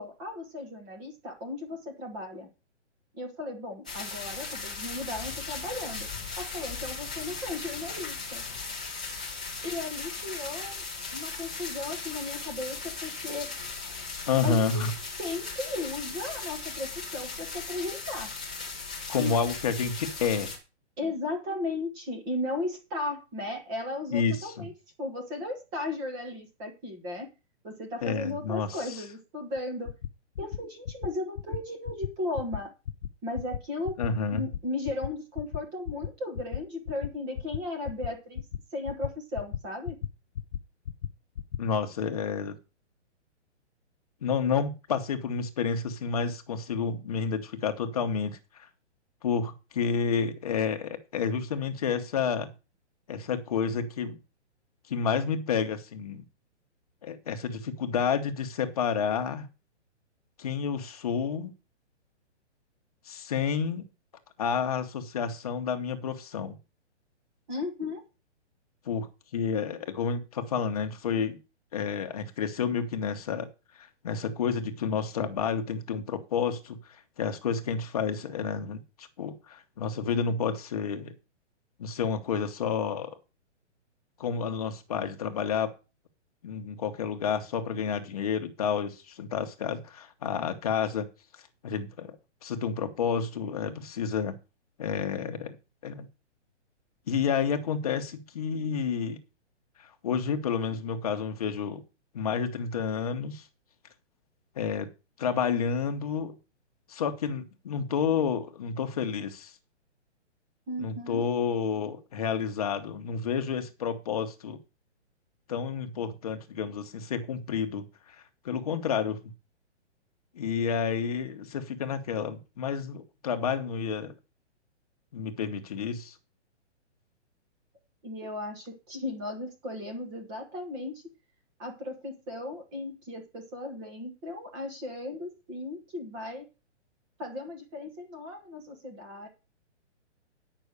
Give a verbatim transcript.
ah, você é jornalista? Onde você trabalha? E eu falei, bom, agora eu acabei de me mudar, eu estou trabalhando. Ela falou, então você não é jornalista. E ali criou uma confusão assim na minha cabeça, porque uhum. a gente sempre usa a nossa profissão para se apresentar. Como algo que a gente é. Exatamente, e não está, né? Ela usou Isso. totalmente, tipo, você não está jornalista aqui, né? Você está fazendo é, outras nossa. coisas, estudando. E eu falei, gente, mas eu não perdi meu diploma. Mas aquilo uhum. me gerou um desconforto muito grande para eu entender quem era a Beatriz sem a profissão, sabe? Nossa, é... não, não passei por uma experiência assim, mas consigo me identificar totalmente, porque é, é justamente essa, essa coisa que, que mais me pega, assim, essa dificuldade de separar quem eu sou sem a associação da minha profissão. Uhum. Porque, é como a gente está falando, né? a gente foi, é, a gente cresceu meio que nessa, nessa coisa de que o nosso trabalho tem que ter um propósito, que as coisas que a gente faz, é, né? tipo, nossa vida não pode ser, não ser uma coisa só como a dos nossos pais, de trabalhar em qualquer lugar só para ganhar dinheiro e tal, e sustentar as casas, a casa. A gente precisa ter um propósito, é, precisa... É, é. E aí acontece que hoje, pelo menos no meu caso, eu me vejo com mais de trinta anos, é, trabalhando, só que não tô, não tô feliz, uhum. não tô realizado, não vejo esse propósito tão importante, digamos assim, ser cumprido. Pelo contrário. E aí você fica naquela, mas o trabalho não ia me permitir isso? E eu acho que nós escolhemos exatamente a profissão em que as pessoas entram achando, sim, que vai fazer uma diferença enorme na sociedade.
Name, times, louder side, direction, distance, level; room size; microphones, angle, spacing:
voice 1, 0.0-2.5 3.2-6.1 6.4-8.4 9.6-10.8 11.1-13.5 14.4-14.8 15.2-18.3 19.2-19.3 21.0-24.7 25.0-27.3 27.6-29.9 30.4-32.7 33.2-34.0 34.3-38.4 38.7-40.0 67.5-68.0 110.7-111.2 128.0-131.0 131.6-136.4 137.2-139.3, left 2 dB, 10° right, 1.2 m, -36 dB
sound 1, 3.8-20.6, left 4 dB, 5° left, 0.5 m, -38 dB
voice 2, 14.3-14.9 19.1-20.5 24.1-24.7 28.0-29.0 34.0-34.4 41.6-42.6 44.2-48.7 49.2-52.5 53.1-54.2 54.9-56.2 57.0-59.5 60.4-61.5 63.1-63.8 64.4-66.6 68.8-69.1 69.3-71.4 71.7-73.5 73.8-76.8 77.2-81.1 81.8-83.1 84.2-85.7 86.4-91.0 91.6-92.2 92.4-94.3 94.8-95.5 95.8-96.1 97.1-99.2 100.0-101.8 102.1-103.5 104.5-104.9 105.2-106.4 106.9-109.5 110.8-114.6 115.5-118.1 118.4-119.3 120.3-124.1 125.1-126.2, left 6 dB, 30° left, 1.3 m, -30 dB
sound 2, 29.6-29.7 29.9-30.1 30.4-30.6 30.9-31.1 31.4-31.6 31.9-32.1 32.4-32.6 32.9-33.1 33.4-33.6 33.9-34.1 34.4-34.6 34.9-35.1 35.4-35.6 35.9-36.1 36.4-36.6 36.9-37.1 37.4-37.6 37.9-38.1 38.4-38.6 38.9-39.1 39.4-39.6 39.9-40.1 40.4-40.6 40.9-41.1 41.4-41.6, left 8 dB, 70° left, 0.9 m, -33 dB
9.7 x 6.2 x 6.7 m
hypercardioid pair, 175°, 35 cm